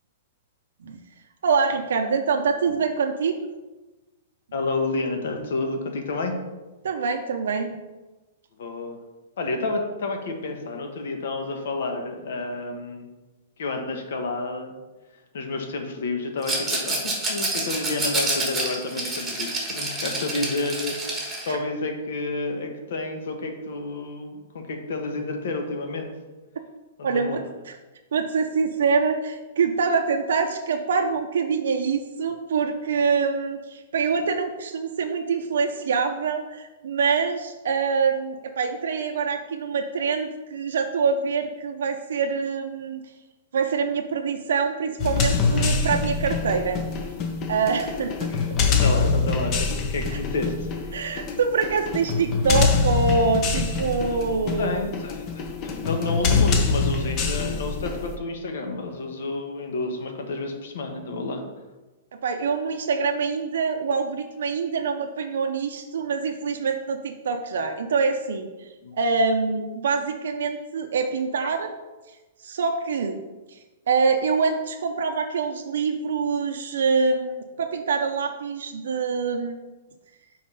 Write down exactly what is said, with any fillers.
Olá, Ricardo. Então, está tudo bem contigo? Alô, Lina, está tudo contigo também? Também, também. Vou... Olha, eu estava aqui a pensar, no outro dia estávamos a falar ahm, que eu ando na escalada nos meus tempos livres. Eu estava aqui a pensar, o que é que o que é que a Juliana anda a fazer agora também nos tempos livres? Queria ficar a dizer que hobbies é que, é que tens ou o que é que tu, com o que é que te andas a entreter ultimamente? Olha, Conta-me. vou-te vou-te ser sincera que estava a tentar escapar-me um bocadinho a isso, porque hum, pá, eu até não costumo ser muito influenciável, mas hum, epá, entrei agora aqui numa trend que já estou a ver que vai ser, hum, vai ser a minha perdição, principalmente para a minha carteira. Conta lá, conta lá, o que é que tu tens? Tu por acaso tens TikTok ou tipo. Tenho, tenho, tenho. Não, não uso muito, mas uso ainda, não uso tanto quanto o Instagram, mas uso, ainda uso umas quantas vezes por semana, ainda vou lá. Epá, eu no Instagram ainda, o algoritmo ainda não me apanhou nisto, mas infelizmente no TikTok já. Então é assim, hum, basicamente é pintar, só que ah, eu antes comprava aqueles livros hum, para pintar a lápis de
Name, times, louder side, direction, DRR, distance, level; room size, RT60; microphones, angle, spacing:
voice 1, 1.4-3.4 6.8-7.8 21.5-21.6 27.0-27.8 28.1-43.0 43.5-46.8 47.5-48.3 48.7-48.9 50.9-54.8 62.1-71.7 72.4-73.2 73.5-73.6 73.9-79.6, right 5 dB, 80° right, 4 dB, 0.5 m, -25 dB
voice 2, 4.5-6.3 8.6-9.0 9.4-13.1 13.6-14.7 15.3-21.0 21.4-26.1 27.0-27.4 45.5-45.7 48.0-50.7 54.6-61.4 68.8-69.0, left 3 dB, 70° left, 4 dB, 1.2 m, -30 dB
Rattle, 16.4-21.5, right 2 dB, 5° right, 1.3 m, -28 dB
sound 1, 45.0-58.2, left 4 dB, 25° left, 0.6 m, -25 dB
5.3 x 4.2 x 5.4 m, 1.2 s
hypercardioid pair, 170°, 0 cm